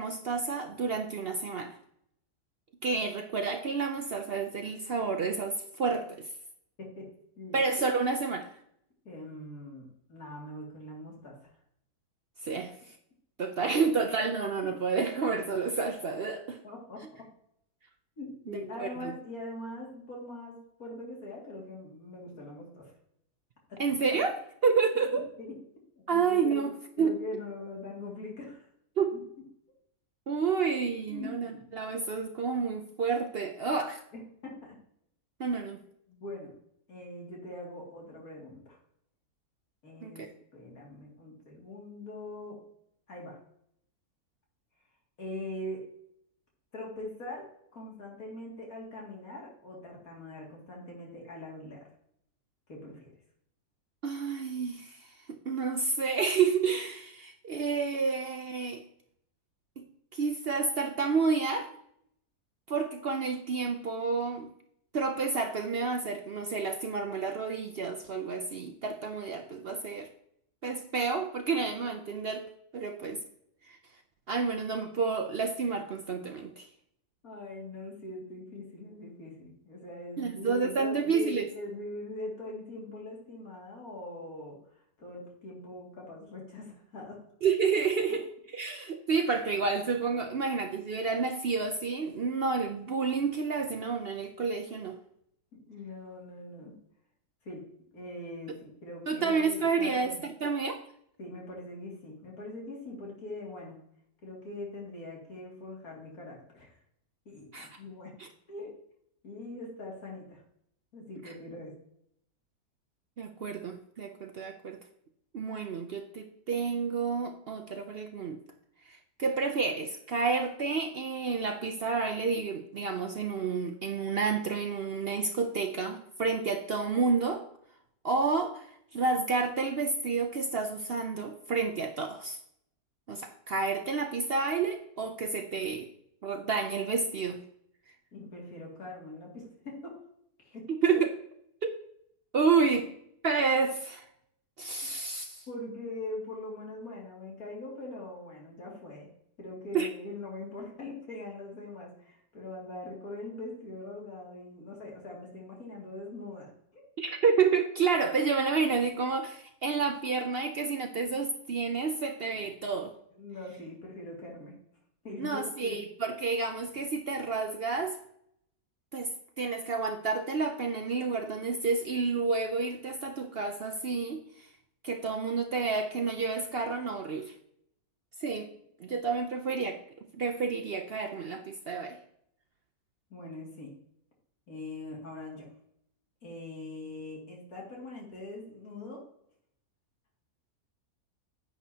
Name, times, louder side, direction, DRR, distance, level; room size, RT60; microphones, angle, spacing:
voice 1, 0.0-1.8 2.8-6.3 7.5-8.5 12.4-12.7 13.4-16.6 18.8-19.1 23.8-25.3 26.1-27.1 29.0-29.2 30.3-34.0 35.4-35.8 40.0-40.3 54.0-55.1 55.5-58.8 59.8-59.9 60.1-61.7 62.7-64.5 64.9-70.1 70.6-72.5 72.7-73.2 73.7-73.8 74.3-76.7 80.2-81.4 87.4-95.0 99.1-100.8 107.5-107.8 108.2-108.3 111.2-111.3 113.2-114.8 115.3-118.4 118.9-127.4 128.0-132.4 133.1-135.9 136.2-137.4 140.7-141.1 141.6-141.7 142.3-142.8 143.2-144.0 144.6-145.5 149.7-149.9 157.0-162.9 165.2-168.0 168.9-174.5 174.8-177.3 178.2-178.5 178.8-179.8 180.1-182.0, right 5 dB, 60° right, 5 dB, 0.6 m, -30 dB
voice 2, 6.8-7.1 7.4-7.6 9.0-11.4 14.6-14.7 16.6-17.0 18.2-22.9 23.7-24.0 25.1-25.5 26.1-26.6 27.0-28.7 29.1-29.2 31.1-31.7 34.1-34.7 36.1-36.5 36.9-38.8 39.8-42.6 43.1-43.4 45.2-45.9 46.7-51.9 52.7-53.1 77.2-87.2 95.5-96.7 97.4-97.6 97.9-100.2 101.2-103.8 104.2-106.8 107.3-108.1 108.5-108.7 109.2-110.4 110.9-111.7 138.1-140.0 140.4-140.6 142.4-142.5 145.5-149.1 149.4-156.8 162.2-162.5 163.2-164.6 165.0-165.8 183.1-183.7 184.5-185.5 186.2-189.0, left 2 dB, 65° left, -2 dB, 2.8 m, -42 dB
10.5 x 8.1 x 2.8 m, 0.72 s
omnidirectional pair, 1.7 m